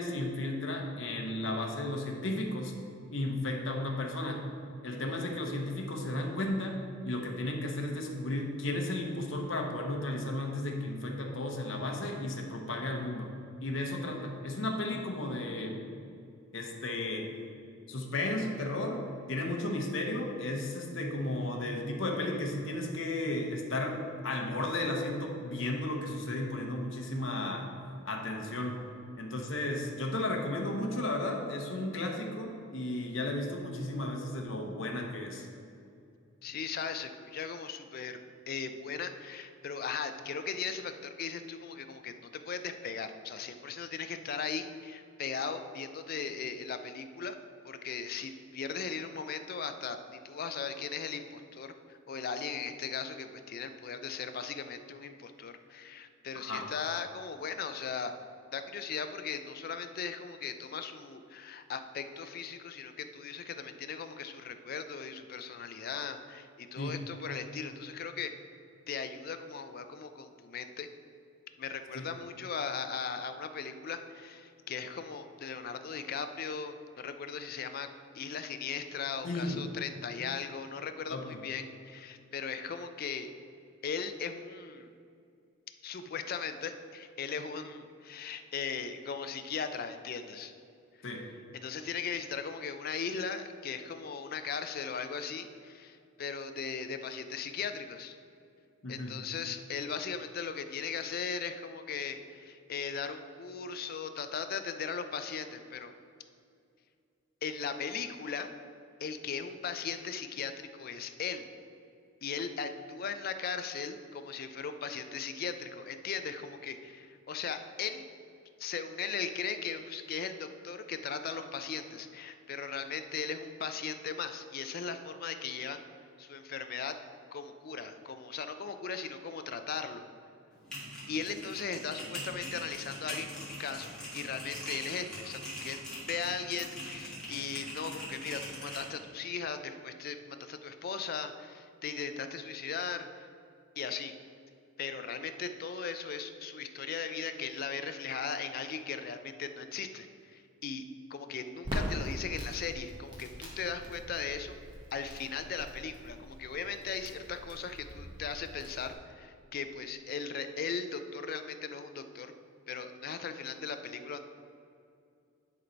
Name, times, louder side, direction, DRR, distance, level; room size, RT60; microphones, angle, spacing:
voice 1, 0.0-2.8 3.1-4.4 4.8-15.8 16.5-17.3 17.9-27.7 28.1-28.9 29.2-35.5 56.3-56.7 66.8-67.0 71.9-72.1 79.2-79.7 81.1-81.4 91.0-91.3 98.8-99.2, left 1 dB, 65° left, 2 dB, 0.9 m, -34 dB
voice 2, 36.4-38.2 38.5-47.4 47.6-58.1 58.5-68.3 68.9-70.9 71.6-77.9 78.1-83.3 83.8-84.9 85.8-90.5 91.5-98.2 98.9-105.9 107.4-108.5 109.0-111.5 112.2-118.0 118.6-125.8 126.2-127.0 127.3-130.0 131.1-135.8 136.1-143.3 143.8-144.1 144.8-150.8 151.1-154.6 154.9-162.3 162.7-164.2, left 6 dB, 45° left, 9 dB, 0.4 m, -38 dB
sound 1, 130.5-138.8, equal, 5° left, 1.7 m, -42 dB
Crackle, 151.6-158.9, equal, 25° right, 1.3 m, -42 dB
9.7 x 3.9 x 4.5 m, 2.4 s
head